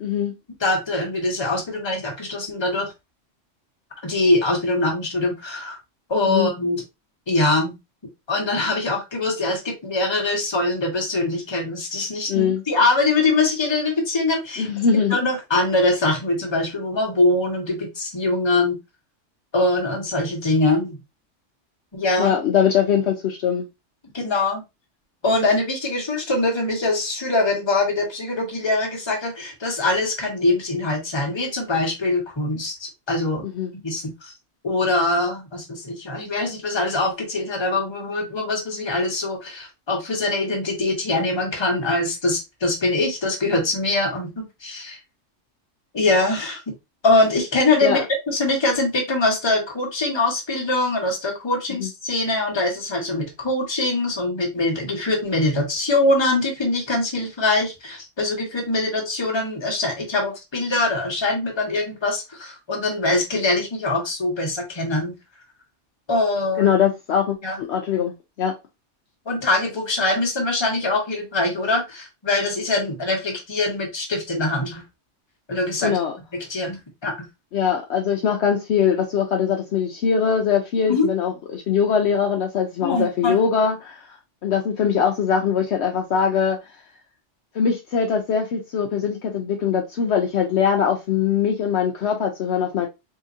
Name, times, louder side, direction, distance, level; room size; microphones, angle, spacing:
voice 1, 0.0-0.3 6.2-6.5 12.3-12.6 14.6-15.2 22.2-23.7 33.4-33.7 47.8-48.0 51.8-51.9 66.6-68.5 75.8-76.1 77.5-84.0 84.4-86.6 87.5-92.9, left 7 dB, 70° left, 0.8 m, -22 dB
voice 2, 0.6-2.9 4.0-5.8 6.1-6.8 7.3-7.8 8.3-14.7 15.1-18.8 19.5-21.0 21.9-22.4 24.1-24.6 25.2-33.4 33.8-34.3 34.6-45.0 45.9-46.6 47.0-48.0 48.3-65.1 66.1-66.7 67.4-67.6 69.3-74.8 75.5-75.9 76.5-77.1 80.9-81.1 82.8-83.4, left 2 dB, 25° left, 0.9 m, -23 dB
3.8 x 2.8 x 2.5 m
omnidirectional pair, 1.3 m